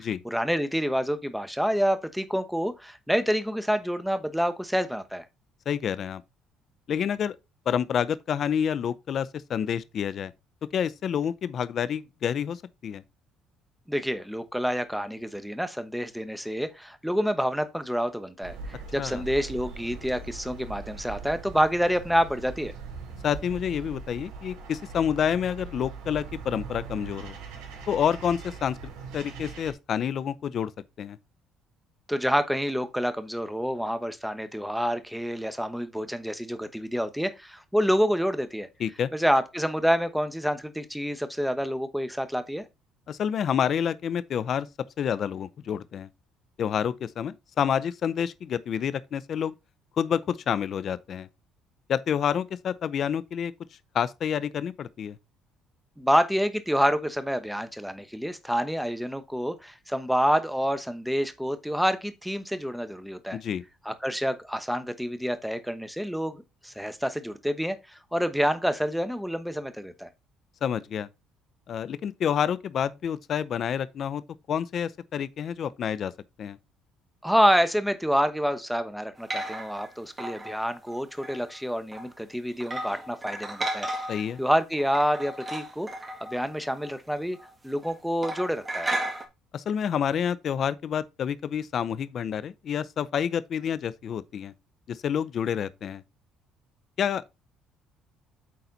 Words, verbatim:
जी। पुराने रीति रिवाजों की भाषा या प्रतीकों को नए तरीकों के साथ जोड़ना बदलाव को सहज बनाता है। सही कह रहे हैं आप। लेकिन अगर परंपरागत कहानी या लोक कला से संदेश दिया जाए, तो क्या इससे लोगों की भागीदारी गहरी हो सकती है? देखिए, लोक कला या कहानी के जरिए ना संदेश देने से लोगों में भावनात्मक जुड़ाव तो बनता है। जब अच्छा। संदेश लोकगीत या किस्सों के माध्यम से आता है तो भागीदारी अपने आप बढ़ जाती है। साथ ही मुझे ये भी बताइए कि किसी समुदाय में अगर लोक कला की परंपरा कमजोर हो, तो और कौन से सांस्कृतिक तरीके से स्थानीय लोगों को जोड़ सकते हैं? तो जहाँ कहीं लोक कला कमजोर हो, वहां पर स्थानीय त्योहार, खेल या सामूहिक भोजन जैसी जो गतिविधियां होती है, वो लोगों को जोड़ देती है। ठीक है। वैसे आपके समुदाय में कौन सी सांस्कृतिक चीज सबसे ज्यादा लोगों को एक साथ लाती है? असल में हमारे इलाके में त्योहार सबसे ज़्यादा लोगों को जोड़ते हैं। त्योहारों के समय सामाजिक संदेश की गतिविधि रखने से लोग खुद ब खुद शामिल हो जाते हैं। क्या त्योहारों के साथ अभियानों के लिए कुछ खास तैयारी करनी पड़ती है? बात यह है कि त्योहारों के समय अभियान चलाने के लिए स्थानीय आयोजनों को संवाद और संदेश को त्योहार की थीम से जोड़ना जरूरी होता है। जी। आकर्षक आसान गतिविधियां तय करने से लोग सहजता से जुड़ते भी हैं और अभियान का असर जो है ना वो लंबे समय तक रहता है। समझ गया। अ, लेकिन त्योहारों के बाद भी उत्साह बनाए रखना हो तो कौन से ऐसे तरीके हैं जो अपनाए जा सकते हैं? हाँ, ऐसे में त्योहार के बाद उत्साह बनाए रखना चाहते हो आप तो उसके लिए अभियान को छोटे लक्ष्य और नियमित गतिविधियों में बांटना फायदेमंद होता है। सही है। त्योहार की याद या प्रतीक को अभियान में शामिल रखना भी लोगों को जोड़े रखता है। असल में हमारे यहाँ त्योहार के बाद कभी-कभी सामूहिक भंडारे या सफाई गतिविधियाँ जैसी होती हैं, जिससे लोग जुड़े रहते हैं। क्या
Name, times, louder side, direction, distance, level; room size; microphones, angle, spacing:
voice 1, 0.0-5.2 13.9-18.5 18.9-22.7 32.1-38.7 39.1-42.6 56.0-63.4 63.8-67.8 68.1-70.1 77.2-83.9 84.4-85.9 86.2-87.4 87.6-88.9, equal, ahead, 1.0 m, -27 dB
voice 2, 5.7-6.2 6.9-7.4 7.7-10.3 10.7-13.0 19.0-19.2 23.2-27.3 27.9-28.8 29.1-30.7 31.0-31.2 38.8-39.1 43.1-44.7 45.0-46.1 46.6-49.5 50.0-51.3 51.9-53.5 53.9-55.2 63.3-63.6 70.6-71.1 71.7-74.2 74.5-76.1 76.4-76.6 84.1-84.4 89.5-94.5 94.9-96.0 97.0-97.4, left 8 dB, 50° left, 0.6 m, -28 dB
sound 1, 18.4-29.7, right 4 dB, 85° right, 3.0 m, -41 dB
sound 2, 79.2-79.9 80.2-81.6 81.9-82.1 82.6-84.4 84.7-87.1 87.3-87.5 87.8-88.0 88.2-89.3, right 1 dB, 20° right, 1.7 m, -34 dB
8.5 x 4.2 x 3.9 m
cardioid pair, 100°, 0 cm